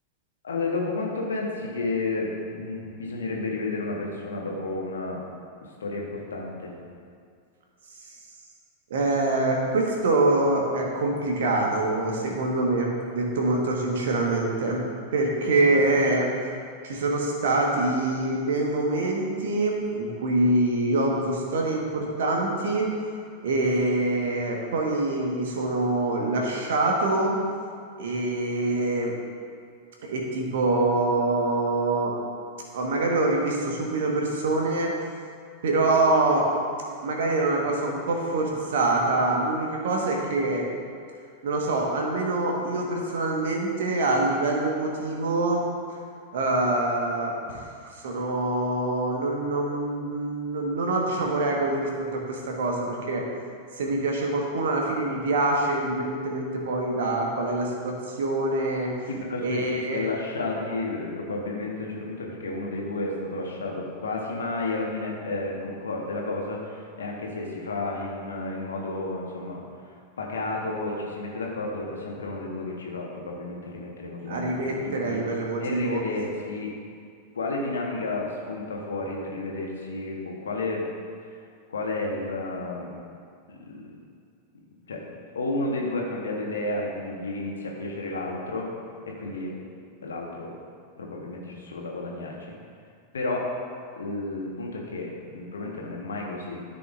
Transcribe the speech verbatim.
Allora, dopo quanto pensi che mh, bisognerebbe rivedere una persona dopo una storia importante? Eh, questo è complicato, secondo me, detto molto sinceramente, perché ci sono stati dei momenti in cui io ho avuto storie importanti e poi mi sono lasciato e, e tipo ho- magari ho rivisto subito persone, però magari era una cosa un po' forzata. L'unica cosa è che, non lo so, almeno io personalmente a livello emotivo, eh, sono, non, non- non- non ho, diciamo, regole rispetto a questa cosa, perché se mi piace qualcuno alla fine mi piace, indipendentemente poi da qual è la situazione. Sì, però se si sono E lasciati, eh, probabilmente soprattutto perché uno dei due è stato lasciato, quasi mai alla fine è concorde la cosa, e anche se si fa in, un- in modo, insomma, pacato e ci si mette d'accordo, è sempre uno dei due che ci va probabilmente a rimettere i a contatti. rimettere a Quindi livello nel emotivo. rivedersi, quale dinamica spunta fuori nel rivedersi? Qu- Quale, qual è il, il- cioè, o uno dei due ha cambiato idea e quindi gli inizia a piacere l'altro e quindi l'altro probabilmente c'è solo da guadagnarci, però il punto è che mm, probabilmente non è mai così.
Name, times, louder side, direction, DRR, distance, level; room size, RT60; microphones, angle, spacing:
voice 1, 0.4-5.2 5.8-6.8 15.6-15.8 59.1-69.6 70.2-75.2 75.6-76.7 77.3-80.8 81.7-82.9 83.5-83.6 84.9-85.0 85.3-88.7 89.1-89.5 90.0-90.5 91.0-92.3 93.1-93.5 94.0-96.6, left 2 dB, 70° left, -1 dB, 1.4 m, -31 dB
voice 2, 8.9-14.8 15.1-16.3 16.8-22.9 23.4-27.3 28.0-29.1 30.0-32.1 32.7-34.9 35.6-36.5 37.0-40.6 41.4-45.6 45.9-46.0 46.3-53.2 53.8-58.9 59.4-60.1 74.3-76.0, right 2 dB, 60° right, 0 dB, 1.4 m, -25 dB
13.5 x 5.7 x 2.6 m, 2.3 s
figure-of-eight pair, 90°, 0 cm